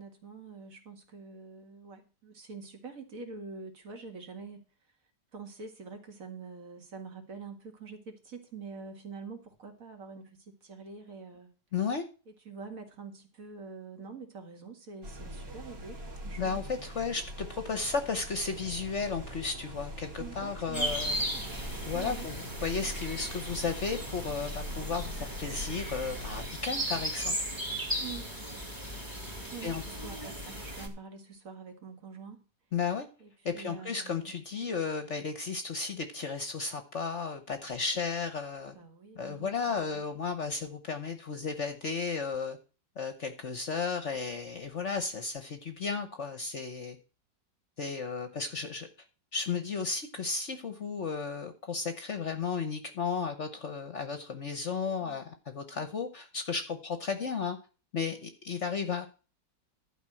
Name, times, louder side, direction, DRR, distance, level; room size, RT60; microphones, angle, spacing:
voice 1, 0.0-4.6 5.3-11.5 12.3-16.6 20.2-21.6 21.9-22.3 28.0-28.3 29.5-32.4 33.2-34.3 38.7-40.0 55.0-55.3 55.7-55.9, right 5 dB, 50° right, 4 dB, 2.4 m, -46 dB
voice 2, 11.7-12.0 16.4-21.2 21.9-27.3 29.6-29.8 32.7-33.1 33.4-38.7 39.2-42.6 43.0-47.0 47.8-48.9 49.3-57.6 57.9-59.1, left 5 dB, 50° left, 8 dB, 1.1 m, -34 dB
sound 1, 15.0-26.5, equal, 75° right, 3.2 m, -42 dB
sound 2, 20.7-30.9, equal, 10° right, 1.9 m, -36 dB
12.0 x 5.0 x 7.6 m, 0.35 s
omnidirectional pair, 1.9 m